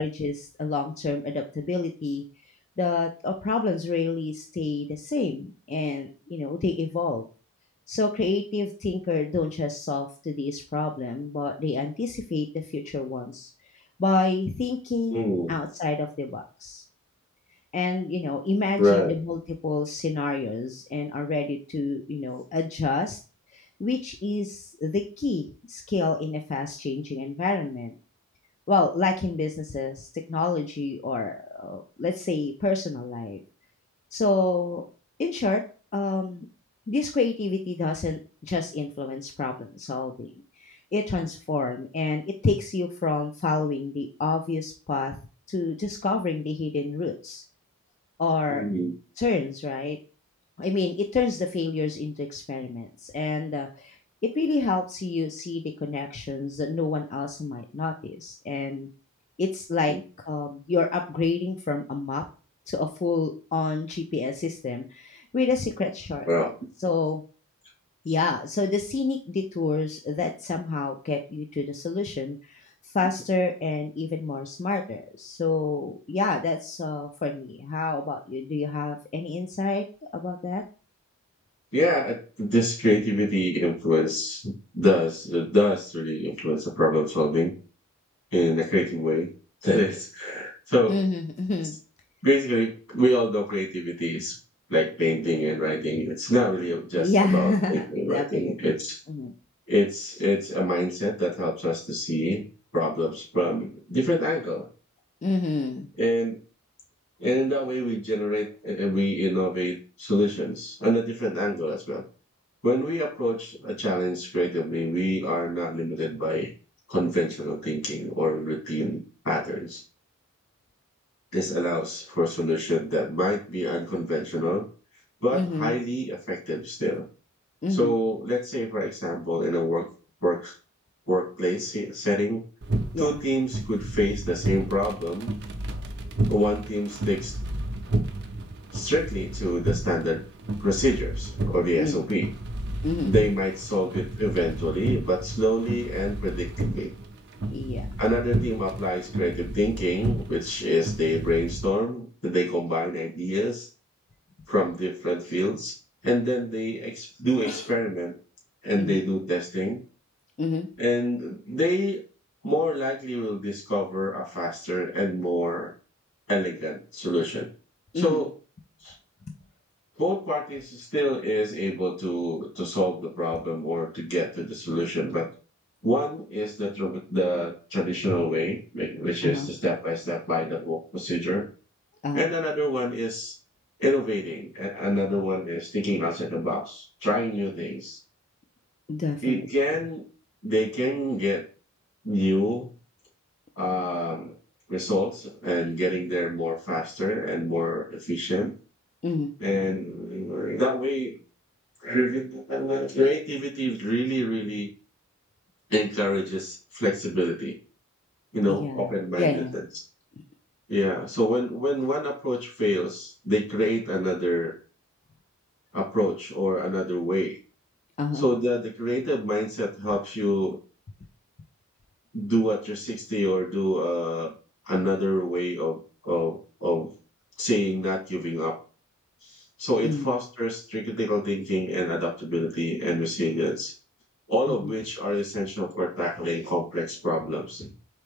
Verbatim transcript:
encourages a long-term adaptability that uh, problems rarely stay the same and you know they evolve. So creative thinkers don't just solve today's problem, but they anticipate the future ones by thinking Mm, outside of the box. And you know imagine the right. multiple scenarios and are ready to you know adjust, which is the key skill in a fast changing environment. Well, like in businesses, technology, or uh, let's say personal life. So in short, um, this creativity doesn't just influence problem solving, it transforms and it takes you from following the obvious path to discovering the hidden routes or Mhm. turns, right? I mean, it turns the failures into experiments, and uh, it really helps you see the connections that no one else might notice. And it's like um, you're upgrading from a map to a full on G P S system with a secret shortcut. Well, So, yeah, so the scenic detours that somehow get you to the solution faster and even more smarter. So, yeah, that's uh, for me. How about you? Do you have any insight about that? yeah, this creativity influence does does really influence the problem solving in a creative way. That is, so Mm-hmm. basically, we all know creativity is like painting and writing. It's not really just about Yeah, painting and writing. definitely. It's Mhm. it's it's a mindset that helps us to see problems from different angle, Mhm. and and in that way we generate and we innovate solutions on a different angle as well. When we approach a challenge creatively, we are not limited by conventional thinking or routine patterns. This allows for solutions that might be unconventional, but Mhm. highly effective still. Mhm. So let's say, for example, in a work, work workplace se- setting, Yeah. two teams could face the same problem. One team sticks strictly to the standard procedures or the Mm. S O P. Mhm. They might solve it eventually, but slowly and predictably. Yeah. Another team applies creative thinking, which is they brainstorm, they combine ideas from different fields, and then they ex- do experiment and they Mhm. do testing, Mhm. and they more likely will discover a faster and more elegant solution. Mhm. So both parties still is able to to solve the problem or to get to the solution, but one is the tra- the traditional way, whi- which is Uh-huh. the step by step by the book procedure, Uh-huh. and another one is innovating, and another one is thinking outside the box, trying new things. It Definitely. can they can get new um, results and getting there more faster and more efficient, Mhm. and that way creativity creativity really really encourages flexibility, you know, Yeah. Yeah. Yeah. open-mindedness. Yeah. So when when one approach fails, they create another approach or another way. Uh-huh. So the, the creative mindset helps you do at your sixty or do uh, another way of, of, of saying not giving up. So it Mhm. fosters critical thinking and adaptability and resilience, all of Mhm. which are essential for tackling complex problems.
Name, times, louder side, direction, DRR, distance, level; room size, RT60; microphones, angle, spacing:
voice 1, 0.0-2.2 2.8-7.2 7.9-13.5 14.0-16.8 17.7-19.4 19.6-23.2 23.5-28.0 28.7-33.4 34.1-34.8 35.2-35.6 35.9-36.5 36.9-40.3 40.6-45.2 45.5-47.4 48.2-48.6 49.2-50.0 50.6-54.0 54.2-58.9 59.4-59.9 60.2-62.2 62.7-66.3 66.8-67.2 68.1-79.9 80.1-80.6 90.9-91.8 96.9-98.5 99.1-99.3 105.2-105.9 125.3-125.8 127.6-127.9 132.9-133.2 141.8-142.0 142.8-143.1 147.5-147.9 157.4-157.6 158.8-159.0 160.4-160.7 167.9-168.2 179.2-179.5 182.0-182.3 188.9-189.5 199.0-199.3 208.5-208.9 209.2-209.6 218.0-218.3 229.8-230.1 234.5-234.7, left 3 dB, 30° left, 5 dB, 0.3 m, -28 dB
voice 2, 15.1-15.5 18.8-19.1 48.5-48.9 59.9-60.0 66.2-66.5 81.7-87.5 88.3-89.3 89.6-91.0 92.2-94.4 94.7-99.0 99.7-102.4 102.7-104.7 106.0-106.4 107.2-112.0 112.6-116.5 116.9-119.8 121.3-124.6 125.2-127.0 127.7-129.9 130.2-130.5 131.1-132.4 133.0-135.3 136.3-137.4 138.7-140.2 140.6-142.3 143.0-146.9 148.0-153.7 154.5-155.8 156.0-158.2 158.6-159.8 160.8-162.0 162.4-165.7 166.3-167.5 167.9-168.3 168.8-168.9 170.0-175.3 175.8-181.5 182.1-183.3 183.8-188.0 189.2-190.0 190.4-191.4 192.0-192.7 193.6-194.3 194.7-198.5 199.4-201.2 201.8-204.7 205.7-207.5 208.3-209.6 210.7-214.5 215.7-217.4 218.1-220.6 222.1-224.3 224.7-225.8 226.0-226.9 227.4-228.6 229.3-233.7 234.3-237.7, equal, 70° left, -2 dB, 2.4 m, -26 dB
sound 1, 132.6-151.7, right 1 dB, 50° right, 0.5 m, -31 dB
4.4 x 3.3 x 3.4 m, 0.35 s
head